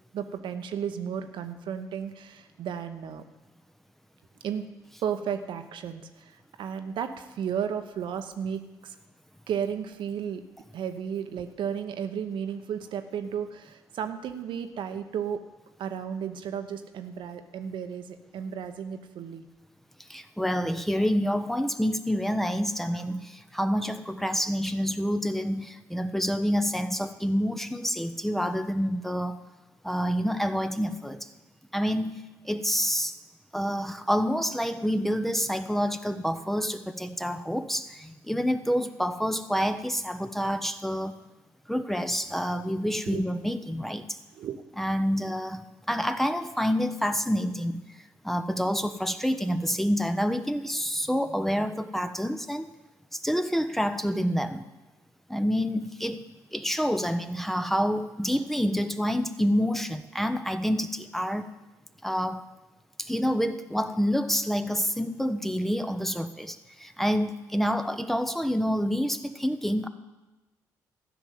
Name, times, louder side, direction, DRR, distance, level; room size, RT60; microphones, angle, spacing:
voice 1, 0.1-3.2 4.4-4.6 5.0-9.0 9.5-10.4 10.7-15.4 15.8-19.5 43.1-43.2 44.3-44.6, right 8 dB, 65° right, 8 dB, 1.0 m, -33 dB
voice 2, 20.1-29.4 29.8-31.3 31.7-33.1 33.5-41.2 41.7-44.2 44.8-45.6 45.9-52.7 53.1-54.7 55.3-56.2 56.5-61.5 62.0-62.4 63.0-69.9, equal, 5° left, 10 dB, 0.9 m, -28 dB
13.5 x 6.1 x 9.4 m, 1.1 s
hypercardioid pair, 45°, 9 cm